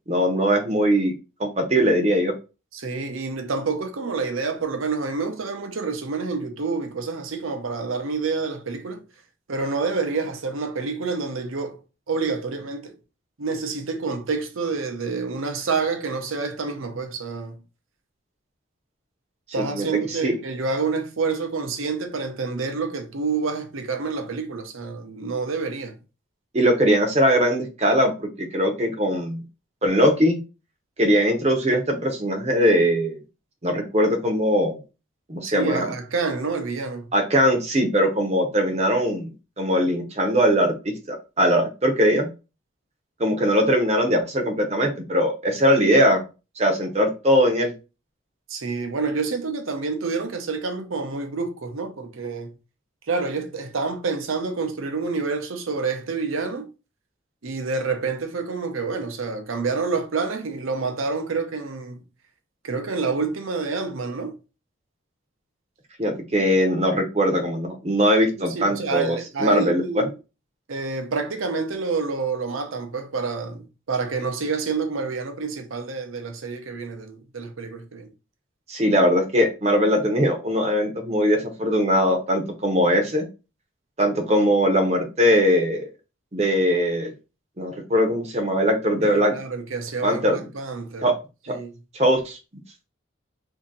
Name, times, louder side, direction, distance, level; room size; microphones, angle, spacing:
voice 1, 0.1-1.1 1.4-2.3 19.7-20.3 26.5-29.4 29.8-30.4 31.0-33.2 33.6-34.8 35.3-35.9 37.1-39.3 39.6-40.7 41.1-42.3 43.2-46.2 46.6-47.7 66.0-70.0 78.7-83.3 84.0-85.8 86.3-87.1 87.6-89.3 90.0-90.4 91.0-91.1 91.4-91.5 91.9-92.4, equal, 30° right, 0.7 m, -21 dB
voice 2, 2.7-9.0 9.5-11.8 12.1-12.9 13.4-17.6 19.5-26.0 35.4-37.1 48.5-52.6 53.1-56.7 57.4-62.0 62.6-64.3 68.4-70.1 70.7-78.1 89.0-91.1 91.5-91.7, right 4 dB, 80° right, 0.7 m, -28 dB
2.7 x 2.7 x 3.9 m
head